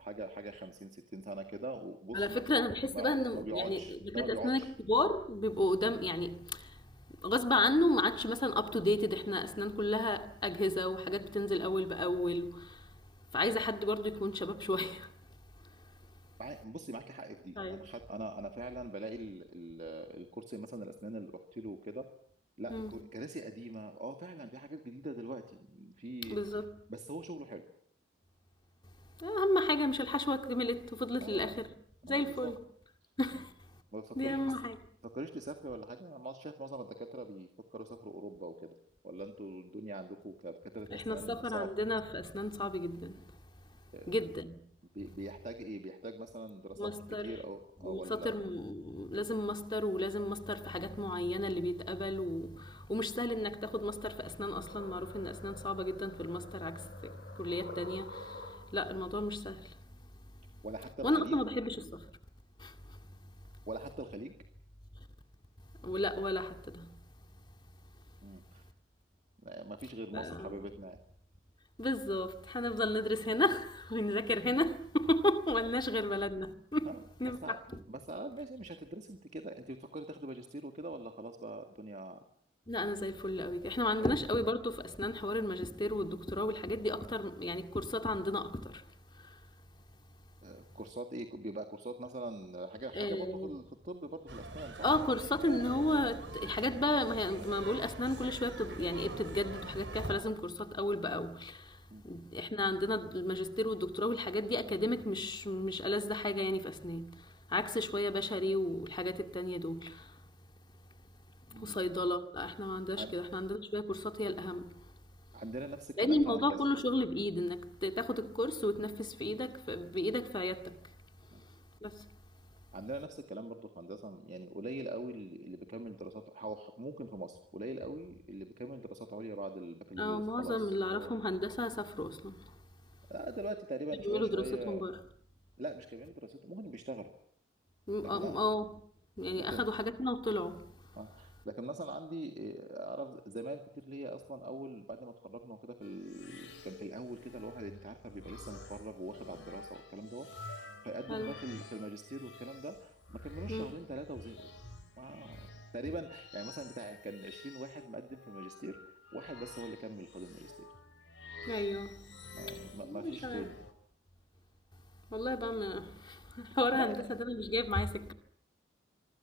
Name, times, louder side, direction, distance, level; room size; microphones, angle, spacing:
voice 1, 0.0-2.5 2.9-4.7 16.4-22.1 22.6-27.6 31.2-31.6 32.1-32.5 33.3-33.4 33.9-34.5 35.1-38.8 39.0-41.7 43.9-44.2 44.9-46.9 47.2-48.3 60.6-61.4 63.7-64.3 68.2-68.6 69.4-71.0 75.8-75.9 76.9-82.2 90.4-94.9 101.9-102.0 111.5-111.8 113.0-113.1 115.3-116.6 121.3-121.4 122.7-131.1 133.1-134.9 135.6-137.1 138.0-138.4 139.3-139.7 141.0-154.5 155.0-155.5 155.7-160.7 162.3-163.6 166.7-166.9, right 1 dB, 40° right, 1.9 m, -43 dB
voice 2, 2.1-6.8 7.2-12.9 13.3-15.1 17.6-17.9 22.7-23.0 26.3-26.7 29.2-31.7 32.0-32.6 33.2-33.5 34.2-34.8 40.9-43.2 44.1-44.6 46.8-47.3 47.8-59.7 61.0-62.1 62.6-62.8 65.8-67.0 70.1-70.6 71.8-76.9 77.2-77.6 82.7-88.8 89.2-89.4 92.9-93.5 94.8-110.2 111.6-114.8 116.0-120.8 121.8-122.1 130.0-132.5 134.0-134.9 137.9-138.7 139.2-140.7 151.1-151.3 153.5-153.7 161.5-162.1 162.8-163.5 165.1-168.1, left 1 dB, 25° left, 2.2 m, -33 dB
sound 1, 53.9-58.9, left 2 dB, 50° left, 3.7 m, -49 dB
sound 2, 94.3-100.2, right 2 dB, 75° right, 5.8 m, -43 dB
sound 3, 145.8-163.7, left 3 dB, 80° left, 4.1 m, -51 dB
26.5 x 24.0 x 7.3 m
head